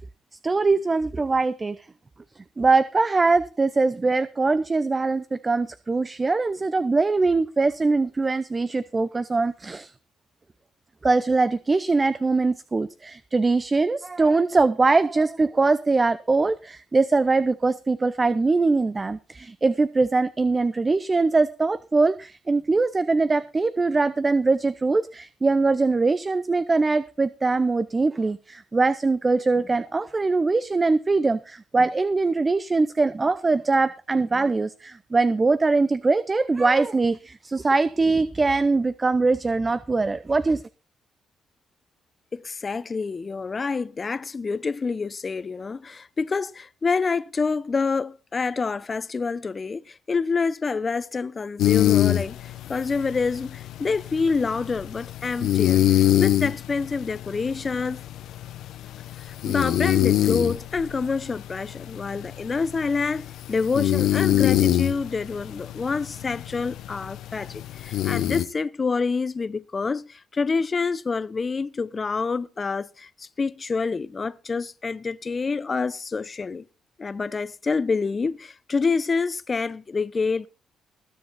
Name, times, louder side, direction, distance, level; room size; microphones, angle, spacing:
voice 1, 0.4-1.8 2.6-9.9 11.0-40.6, right 3 dB, 25° right, 0.6 m, -22 dB
voice 2, 42.3-52.4 52.7-58.0 59.2-76.6 77.0-80.5, left 4 dB, 35° left, 0.8 m, -27 dB
sound 1, 51.6-68.5, left 12 dB, 80° left, 1.0 m, -25 dB
21.0 x 7.0 x 4.2 m
cardioid pair, 90°, 0 cm